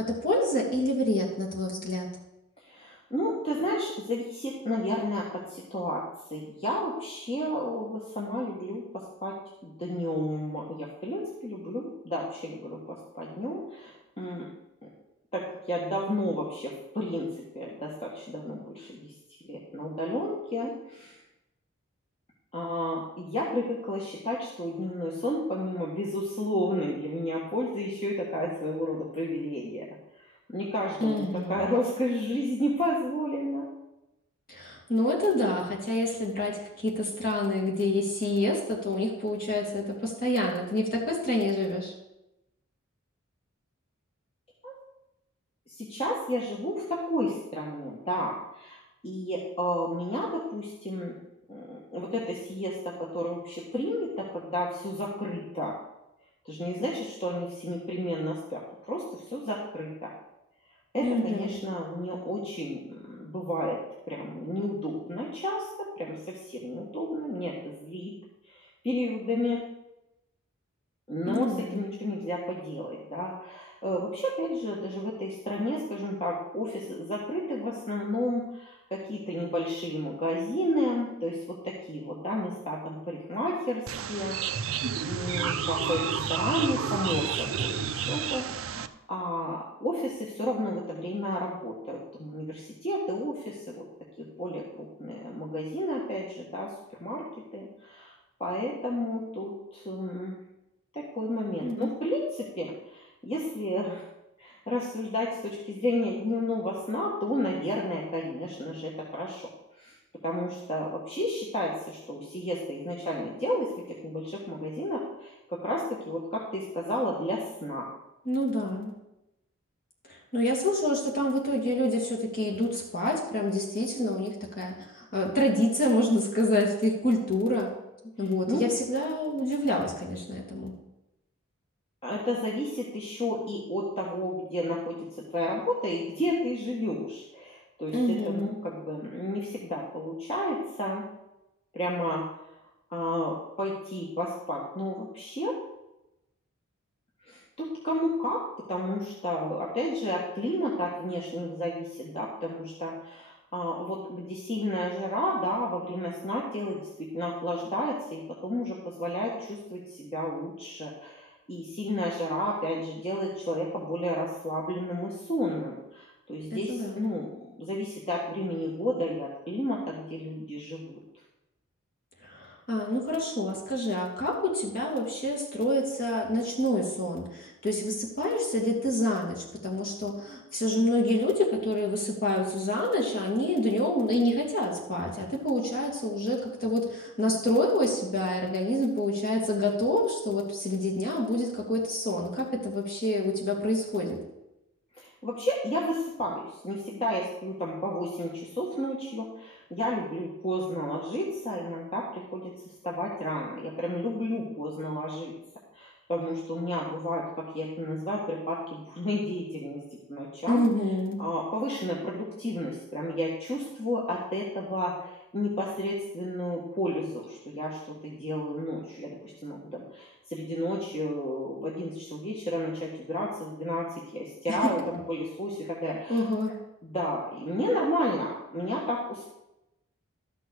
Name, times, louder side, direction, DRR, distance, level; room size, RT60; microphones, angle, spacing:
voice 1, 0.0-2.1 31.0-31.7 34.5-41.9 61.0-61.6 71.3-71.8 101.6-101.9 118.2-118.9 120.3-127.7 128.2-130.7 137.9-138.5 166.5-167.1 172.2-194.2 210.5-211.2 224.5-224.7 226.1-226.5, left 1 dB, 45° left, -1 dB, 2.7 m, -27 dB
voice 2, 2.6-9.4 9.6-14.5 15.3-17.3 17.5-19.1 19.4-21.2 22.5-29.8 30.5-33.7 44.6-44.7 45.7-51.1 51.5-55.7 56.5-60.1 60.9-63.8 64.1-68.1 68.5-69.6 71.1-84.7 85.0-93.8 94.2-96.7 97.0-97.2 97.5-98.1 98.4-100.4 100.9-104.0 104.4-109.5 109.8-109.9 110.2-113.7 114.0-117.9 128.5-128.6 132.0-135.1 135.3-138.0 138.2-141.0 141.7-142.2 142.9-145.5 147.3-156.9 157.1-171.0 195.0-202.5 202.8-205.3 205.7-209.8 210.1-210.6 211.2-226.3 226.8-229.3, left 1 dB, 30° left, -4 dB, 1.7 m, -32 dB
sound 1, 83.9-88.9, right 7 dB, 80° right, 0.5 m, -30 dB
12.5 x 6.1 x 6.5 m, 0.89 s
head